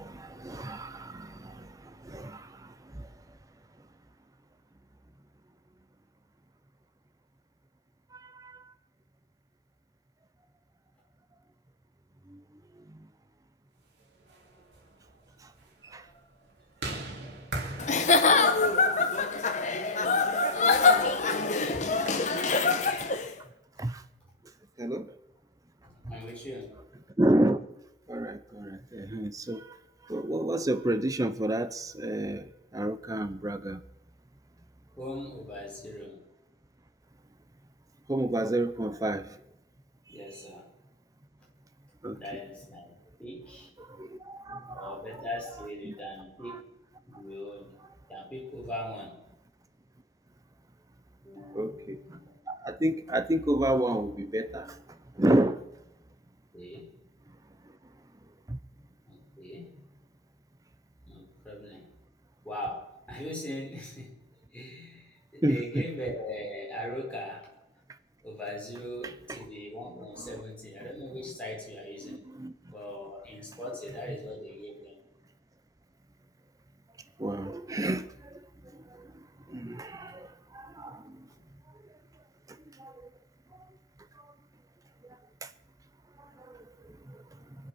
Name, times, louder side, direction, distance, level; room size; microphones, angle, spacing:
voice 1, 0.0-1.7 2.0-2.4 15.9-16.0 23.8-24.0 24.8-25.1 27.2-27.7 28.1-29.7 30.1-32.4 32.7-33.8 38.1-39.3 42.0-42.2 44.0-44.9 45.8-45.9 46.5-46.6 51.5-52.0 52.5-54.7 55.2-55.6 58.5-58.6 65.4-65.9 69.3-69.4 70.2-70.4 72.0-72.5 77.2-78.1 79.5-80.3 80.8-81.0, right 1 dB, 20° right, 0.7 m, -29 dB
sound 1, 14.1-23.2, right 2 dB, 85° right, 3.1 m, -43 dB
Giggle / Chuckle chortle, 17.8-23.3, left 4 dB, 40° left, 1.0 m, -24 dB
voice 2, 25.8-26.8 35.0-36.2 40.1-40.7 42.1-42.9 43.2-43.7 44.7-46.6 47.1-47.8 48.1-49.2 51.2-52.3 56.5-56.9 59.0-59.7 61.1-61.9 62.4-64.2 64.5-67.5 68.2-72.2 72.7-75.0, left 1 dB, 5° left, 4.8 m, -40 dB
23.0 x 7.8 x 6.2 m
head